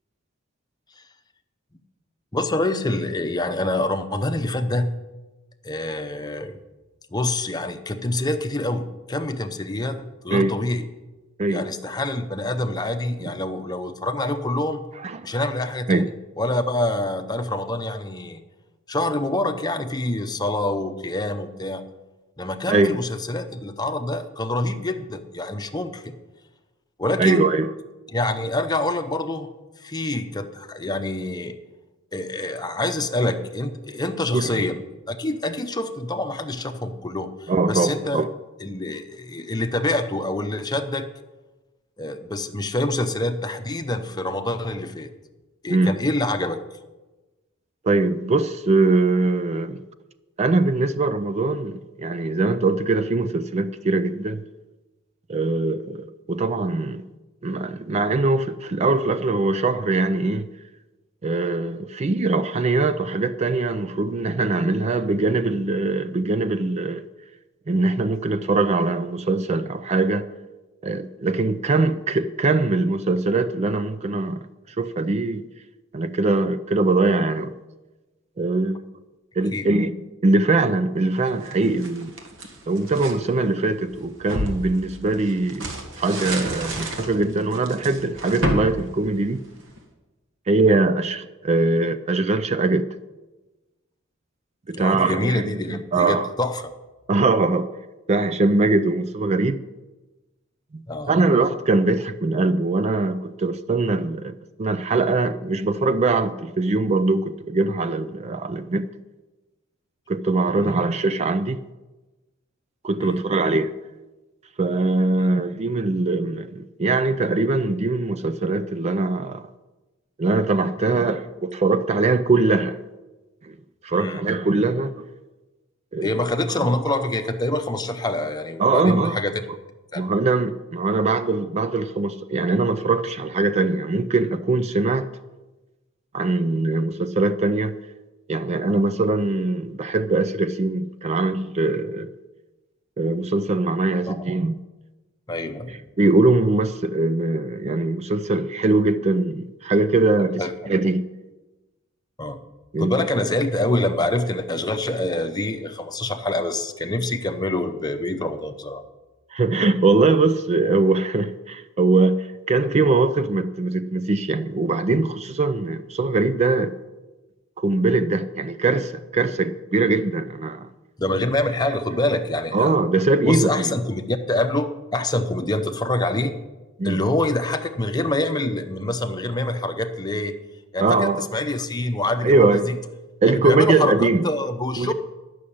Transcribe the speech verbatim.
بص يا ريس، ال- يعني انا رمضان اللي فات ده، آه، بص يعني كانت تمثيليات كتير قوي، كم تمثيليات غير ايوه، طبيعي. يعني ايوه، استحاله البني ادم العادي، يعني لو لو اتفرجنا عليهم كلهم مش هنعمل اي حاجه ايوه، تاني ولا بقى. انت عارف رمضان يعني شهر مبارك، يعني فيه صلاه وقيام وبتاع. لما كم ايوه، المسلسلات اللي اتعرض ده كان رهيب جدا، يعني مش ممكن. ايوه، ولكن ايوه، يعني ارجع اقول لك برضو في كانت يعني، آه، آه، عايز اسالك انت انت شخصيا، اكيد اكيد شفت طبعا، ما حدش شافهم كلهم. اه بس طبعا انت طبعا. اللي اللي تابعته او اللي شدك، آه، بس مش في اي مسلسلات تحديدا في رمضان اللي فات، إيه كان، ايه مم. اللي عجبك؟ طيب بص، آه، انا بالنسبه لرمضان يعني زي ما انت قلت كده في مسلسلات كتيره جدا. آه، وطبعا مع مع انه في في الاول وفي الاخر هو شهر يعني ايه، آه، في روحانيات وحاجات تانية المفروض ان احنا نعملها بجانب ال بجانب ال ان احنا ممكن نتفرج على مسلسل او حاجه. آه، لكن كم ك- كم المسلسلات اللي انا ممكن اشوفها دي، انا كده كده بضيع يعني وقت. آه، ال- اكيد. ال- اللي فعلا اللي فعلا حقيقي و- لو متابعه من السنه اللي فاتت وكان بالنسبه لي حاجه مضحكه جدا، وانا بحب الحاجات اللايت الكوميدي دي، هي أش... آه، اشغال شقه جدا اه دي بتاع جميله، دي دي جت دي جت اه تحفه. اه بتاع هشام ماجد ومصطفى غريب. اه. فعلا الواحد كان بيضحك من قلبه، وانا كنت بستنى ال- بستنى الحلقه، مش بتفرج بقى على التلفزيون، برضو كنت بجيبها على ال... على النت، كنت بعرضها على مم. الشاشه عندي، كنت بتفرج مم. عليها. فدي من ال... يعني تقريبا دي من المسلسلات اللي انا اللي انا تابعتها واتفرجت عليها كلها، اتفرجت عليها مم. كلها. هي ما خدتش رمضان كله على فكره، هي كانت تقريبا خمستاشر حلقه يعني، اه اه وبعدين اه حاجه تانيه. ما هو انا ما هو انا بعد ال... بعد ال خمسة عشر يعني انا ما اتفرجتش على حاجه تانية، ممكن اكون سمعت عن مسلسلات تانية. يعني انا مثلا بحب آسر ياسين، كان عامل آه، آه، مسلسل مع مي عز الدين، ايوه. بيقولوا ممثل آه، يعني مسلسل حلو جدا، حاجه كده تسعيناتي. اه خد بالك، انا زعلت قوي لما عرفت ان اشغال شقه دي خمستاشر حلقه بس، كان نفسي يكملوا ب- بقيه رمضان بصراحه. والله بص، هو هو كان في مواقف ما ت- ما تتنسيش يعني، وبعدين خصوصا مصطفى غريب ده قنبله، ده يعني كارثه كارثه كبيره جدا. انا ده من غير ما يعمل حاجه، خد بالك يعني. اه ده ساب بص، ايده احسن يعني. كوميديان تقابله، احسن كوميديان تتفرج عليه، اللي مم. هو يضحكك من غير ما يعمل، من مثلا من غير ما يعمل حركات اللي ايه. اه يعني فاكر انت اه اسماعيل ياسين وعادل امام ايوه والناس ايوه، دي، كانوا بيعملوا الكوميديا حركات القديمه. آه، بوشهم.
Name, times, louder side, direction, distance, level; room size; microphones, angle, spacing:
voice 1, 2.3-4.9 5.6-6.6 7.1-10.0 10.2-10.8 11.5-14.8 15.2-16.0 16.4-18.4 18.9-21.8 22.4-26.1 27.0-27.5 28.1-29.5 29.8-31.5 32.1-34.8 35.1-38.2 38.6-41.1 42.0-45.1 45.6-46.6 79.5-79.7 94.7-96.7 100.9-101.1 110.5-110.7 113.0-113.2 120.8-121.0 123.9-124.2 126.0-129.3 129.9-130.0 144.0-144.2 145.3-145.8 150.2-150.5 152.2-152.4 152.8-158.8 171.0-172.7 173.3-176.3 176.8-180.3 180.7-182.8 183.3-184.9, left 2 dB, 20° left, 0.7 m, -26 dB
voice 2, 27.2-27.7 34.3-34.6 37.5-38.3 45.7-45.9 47.8-49.8 50.4-54.4 55.3-57.0 57.4-60.5 61.2-67.0 67.7-70.3 70.8-74.4 74.7-75.4 75.9-77.5 78.4-78.8 79.4-79.9 80.2-82.1 82.7-85.7 86.0-89.4 90.5-92.9 94.7-96.3 97.1-97.7 98.1-99.6 100.7-108.9 110.1-111.6 112.8-113.7 114.6-119.5 120.2-122.8 123.4-123.6 123.8-124.9 125.9-126.2 126.6-126.9 128.6-129.2 130.0-135.1 136.1-137.7 138.3-142.1 143.0-144.6 146.0-151.0 152.7-152.9 159.3-166.7 167.6-170.7 172.5-173.8 176.8-177.0 180.8-181.2 182.2-182.7 183.2-184.2 184.8-184.9, right 3 dB, 30° right, 0.4 m, -22 dB
sound 1, 81.2-83.2 83.7-89.8, right 1 dB, 65° right, 1.8 m, -31 dB
11.0 x 6.3 x 8.6 m
head